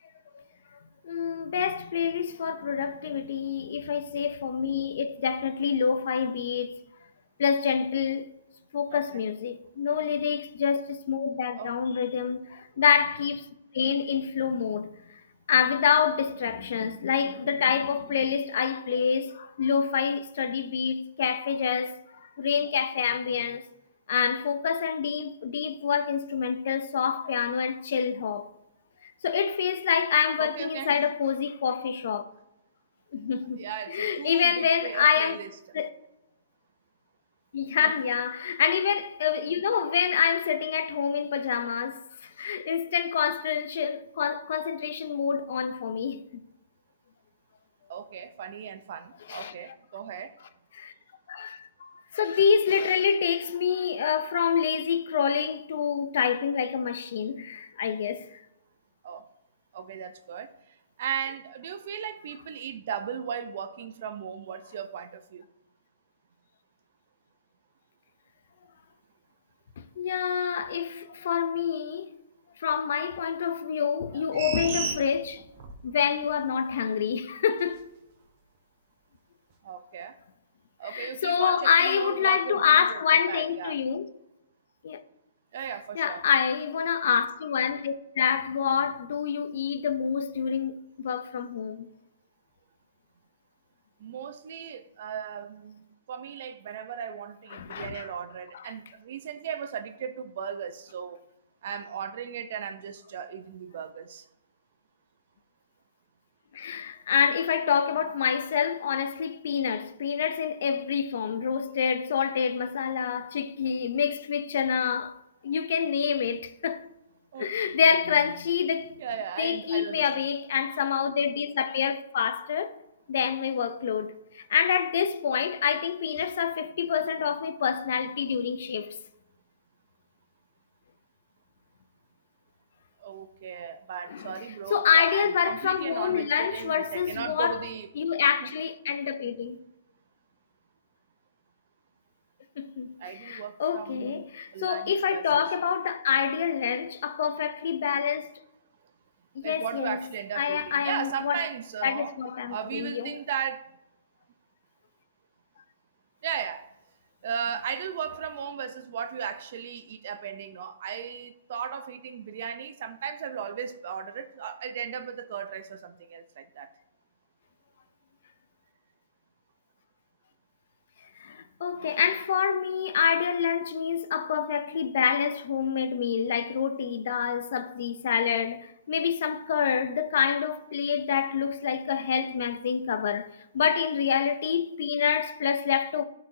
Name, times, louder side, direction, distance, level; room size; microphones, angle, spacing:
voice 1, 1.0-6.8 7.4-8.3 8.7-13.5 13.7-14.9 15.5-23.6 24.1-28.5 29.0-32.2 33.1-35.4 35.7-35.9 37.5-46.2 49.3-49.5 50.7-50.9 51.3-58.4 69.8-72.1 72.6-75.4 75.8-77.8 80.9-84.1 84.8-85.0 85.9-91.9 97.5-98.1 106.5-115.2 115.4-116.9 117.4-118.9 119.4-122.8 123.1-129.0 134.1-134.3 134.7-137.6 138.0-139.6 142.6-148.3 149.3-150.0 150.4-151.4 151.8-153.1 171.2-186.0, left 7 dB, 60° left, 0.7 m, -27 dB
voice 2, 8.9-9.2 11.5-11.7 30.4-31.1 33.6-35.5 37.8-38.1 47.9-50.4 59.0-59.3 59.7-65.5 74.1-74.2 79.6-80.2 80.8-83.0 83.3-83.8 85.5-86.2 94.0-101.2 101.6-104.3 117.3-117.5 119.0-120.0 125.3-125.4 133.0-137.9 138.4-138.5 143.0-144.3 144.5-145.2 149.4-152.2 152.5-153.7 156.2-156.7 157.2-166.7, right 8 dB, 55° right, 0.8 m, -36 dB
sound 1, 74.3-75.8 76.2-76.3, right 5 dB, 40° right, 1.3 m, -32 dB
12.0 x 4.8 x 2.8 m
hypercardioid pair, 140°, 0 cm